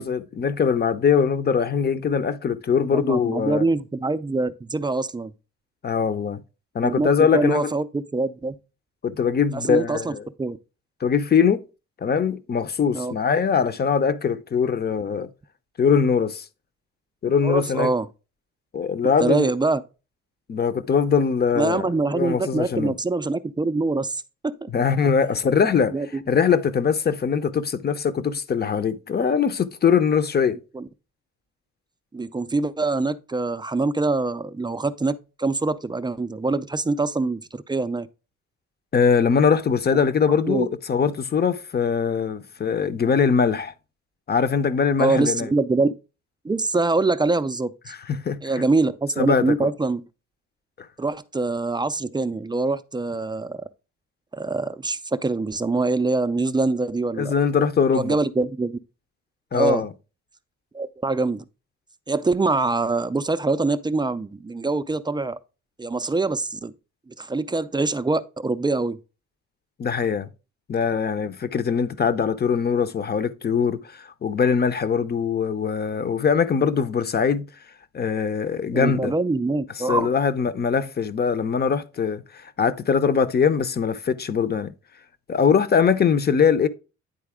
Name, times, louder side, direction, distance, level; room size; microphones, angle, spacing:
voice 1, 0.0-3.6 5.8-6.4 6.7-7.7 9.0-10.2 11.0-11.6 12.0-15.3 15.8-16.4 17.2-17.9 18.7-19.5 20.5-22.9 24.7-25.9 26.3-30.6 38.9-43.7 44.3-45.5 47.9-48.4 49.2-49.7 50.8-50.9 57.2-58.2 59.5-59.9 69.8-70.3 70.7-77.4 77.9-79.1 79.8-84.7 85.3-86.7, left 6 dB, 35° left, 0.7 m, -22 dB
voice 2, 2.9-5.3 6.8-8.5 9.5-10.6 12.9-13.1 17.4-18.1 19.2-19.8 21.6-24.7 25.9-26.2 30.7-30.9 32.1-38.1 39.9-40.0 40.5-40.7 45.0-46.0 46.4-47.7 48.4-50.0 51.0-53.6 54.3-57.3 57.9-58.8 59.5-59.8 60.7-61.4 62.1-65.4 65.8-66.7 67.1-69.0 78.7-80.1, right 3 dB, 15° right, 0.4 m, -24 dB
9.7 x 4.0 x 3.5 m
cardioid pair, 90°, 30 cm